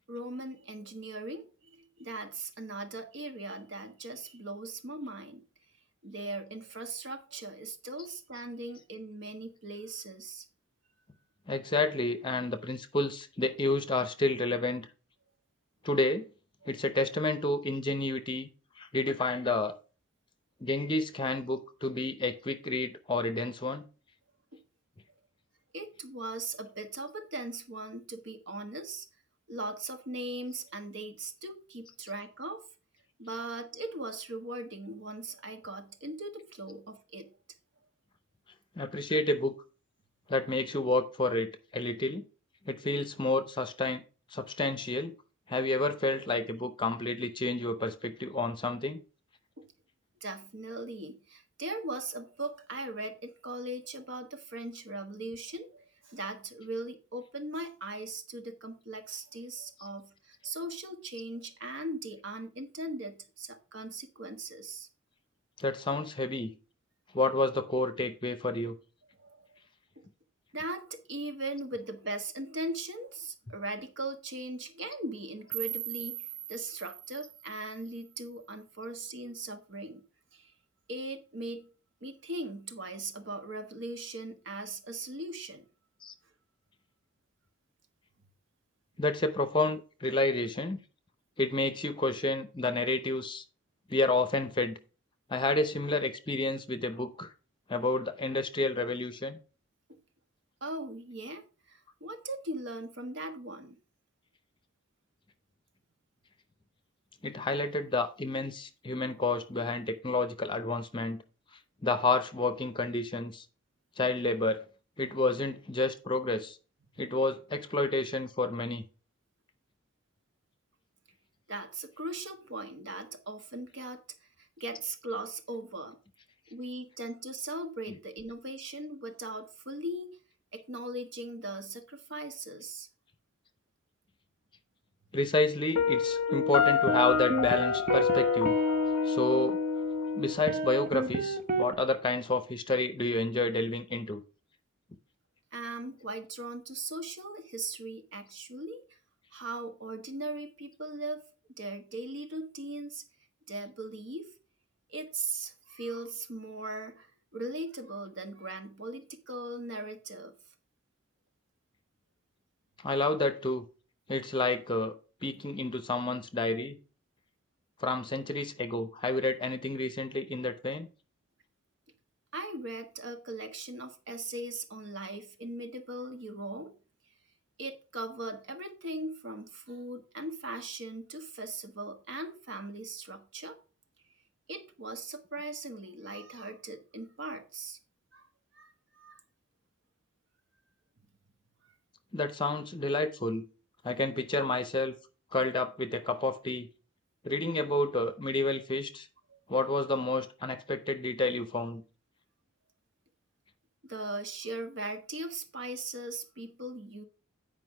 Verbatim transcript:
Roman engineering, that's another area that just blows my mind. Their infrastructure is still standing in many places. Exactly, and the principles they used are still relevant today. It's a testament to ingenuity. Did you find the Genghis Khan book to be a quick read or a dense one? It was a bit of a dense one, to be honest. Lots of names and dates to keep track of, but it was rewarding once I got into the flow of it. Appreciate a book that makes you work for it a little. It feels more sustain- substantial. Have you ever felt like a book completely changed your perspective on something? Definitely. There was a book I read in college about the French Revolution that really opened my eyes to the complexities of social change and the unintended consequences. That sounds heavy. What was the core takeaway for you? That even with the best intentions, radical change can be incredibly destructive and lead to unforeseen suffering. It made me think twice about revolution as a solution. That's a profound realization. It makes you question the narratives we are often fed. I had a similar experience with a book about the Industrial Revolution. Oh, yeah? What did you learn from that one? It highlighted the immense human cost behind technological advancement, the harsh working conditions, child labor. It wasn't just progress, it was exploitation for many. That's a crucial point that often get, gets glossed over. We tend to celebrate the innovation without fully acknowledging the sacrifices. Precisely, it's important to have that balanced perspective. So, besides biographies, what other kinds of history do you enjoy delving into? I'm quite drawn to social history actually, how ordinary people live, their daily routines, their belief. It feels more relatable than grand political narrative. I love that too. It's like uh, peeking into someone's diary from centuries ago. Have you read anything recently in that vein? I read a collection of essays on life in medieval Europe. It covered everything from food and fashion to festival and family structure. It was surprisingly light-hearted in parts. That sounds delightful. I can picture myself curled up with a cup of tea, reading about uh, medieval feasts. What was the most unexpected detail you found? The sheer variety of spices people use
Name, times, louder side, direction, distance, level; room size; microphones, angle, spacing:
voice 1, 0.1-5.4 6.0-10.5 24.5-24.6 25.7-29.1 29.5-32.6 33.2-37.4 49.6-49.7 50.2-64.9 69.2-69.6 70.0-70.1 70.5-80.0 80.3-80.5 80.9-81.7 82.0-85.7 99.9-100.0 100.6-103.8 121.5-124.0 124.4-126.0 126.5-130.1 130.5-132.9 145.5-148.8 149.3-151.3 151.6-153.0 153.5-154.3 154.9-160.3 165.3-165.5 172.3-176.7 177.6-183.6 184.5-187.8 188.1-188.3 188.5-189.2 199.3-199.4 203.8-207.0, right 2 dB, 60° right, 1.3 m, -39 dB
voice 2, 11.5-14.9 15.8-16.3 16.7-18.5 18.8-19.7 20.6-23.8 38.8-39.5 40.3-42.2 42.7-44.0 44.3-45.1 45.5-49.0 65.6-66.5 67.1-68.8 86.0-86.1 89.0-90.8 91.4-93.4 93.9-94.8 95.3-97.3 97.7-99.4 107.2-111.2 111.8-113.4 114.0-114.6 115.0-116.6 117.0-118.8 135.1-138.6 139.1-139.6 140.2-144.2 162.8-163.6 164.1-164.9 165.2-166.8 167.8-170.9 192.1-193.4 193.8-194.9 195.3-196.7 197.2-199.1 199.5-201.8, left 2 dB, 25° left, 0.7 m, -30 dB
sound 1, 75.5-78.5, right 15 dB, 80° right, 0.5 m, -40 dB
Piano, 135.8-140.7, left 8 dB, 85° left, 0.4 m, -29 dB
sound 2, 136.3-141.7, equal, 40° right, 0.6 m, -30 dB
9.9 x 5.0 x 4.8 m
head